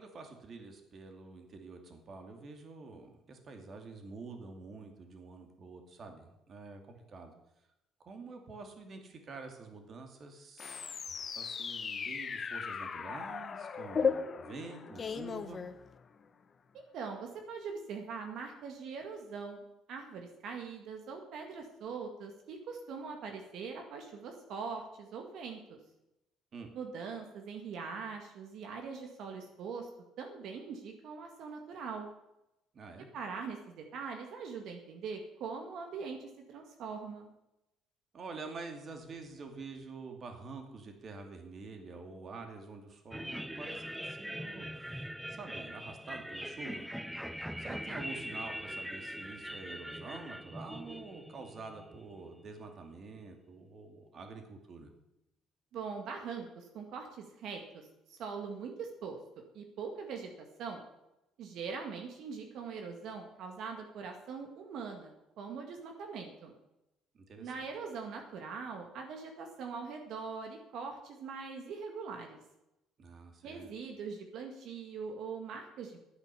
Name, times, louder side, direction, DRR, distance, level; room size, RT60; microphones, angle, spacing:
voice 1, 0.0-7.3 8.0-10.9 11.4-15.6 26.5-26.7 32.7-33.1 38.1-44.7 45.3-46.9 47.6-54.9 67.3-67.7 73.0-73.7, right 4 dB, 40° right, 5 dB, 2.4 m, -47 dB
sound 1, 10.6-16.2, left 6 dB, 35° left, 0.9 m, -36 dB
voice 2, 16.7-19.6 19.9-25.8 26.7-29.9 30.2-32.1 33.1-37.3 55.7-59.2 59.5-60.8 61.4-66.5 67.4-72.4 73.4-76.0, right 5 dB, 60° right, 3 dB, 1.9 m, -42 dB
sound 2, 43.1-52.5, equal, 5° right, 0.5 m, -42 dB
12.5 x 9.2 x 6.9 m, 0.90 s
cardioid pair, 130°, 0 cm